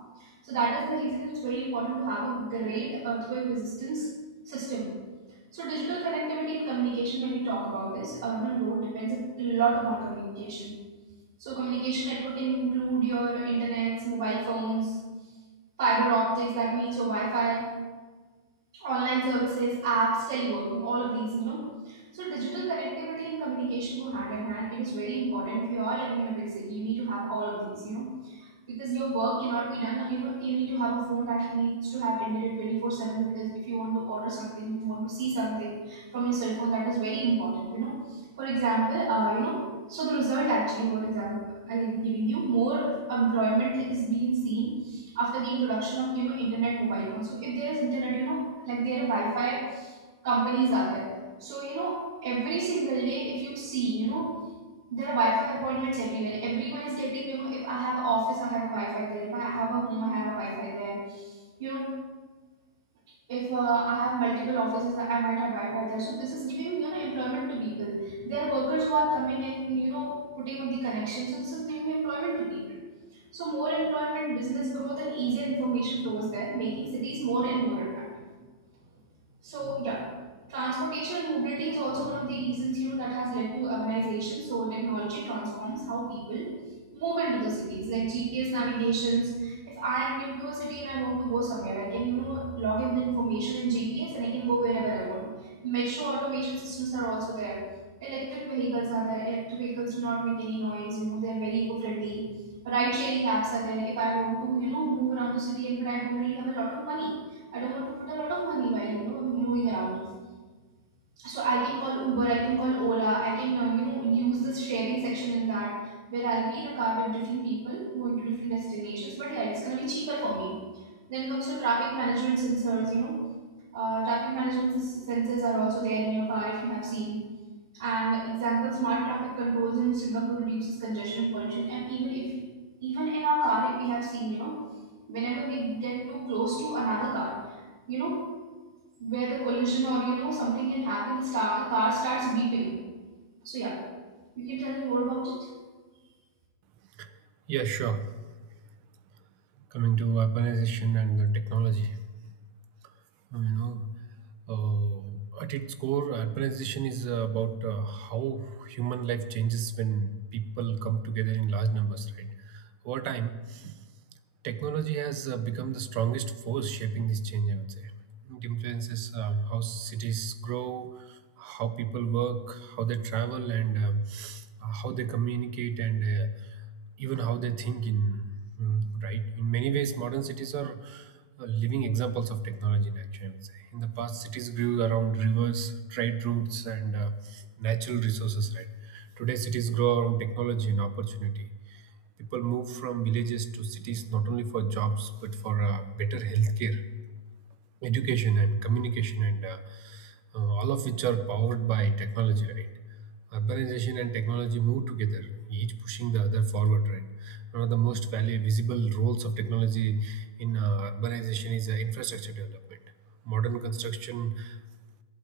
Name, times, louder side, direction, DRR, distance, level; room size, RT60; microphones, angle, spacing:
voice 1, 0.2-4.1 4.4-4.9 5.5-10.7 11.4-15.0 15.8-17.8 18.7-39.6 39.9-41.4 41.7-50.0 50.2-51.1 51.4-54.4 54.9-62.0 63.3-72.8 73.3-78.1 79.4-80.1 80.5-86.5 86.9-97.6 98.0-102.2 102.6-110.0 111.2-120.8 121.1-123.2 123.7-127.2 127.7-132.4 132.8-134.6 135.1-137.4 137.9-138.2 139.0-142.8 143.4-143.8 144.4-145.5, right 3 dB, 65° right, -8 dB, 4.4 m, -29 dB
voice 2, 147.5-148.1 149.7-152.0 153.3-153.9 154.5-163.8 164.4-167.9 168.3-176.3 177.0-178.3 178.6-181.1 181.4-191.8 192.2-196.8 197.8-202.7 203.3-212.8 213.3-214.6, right 7 dB, 40° right, 13 dB, 0.7 m, -29 dB
11.0 x 8.1 x 8.9 m, 1.3 s
supercardioid pair, 155°, 2 cm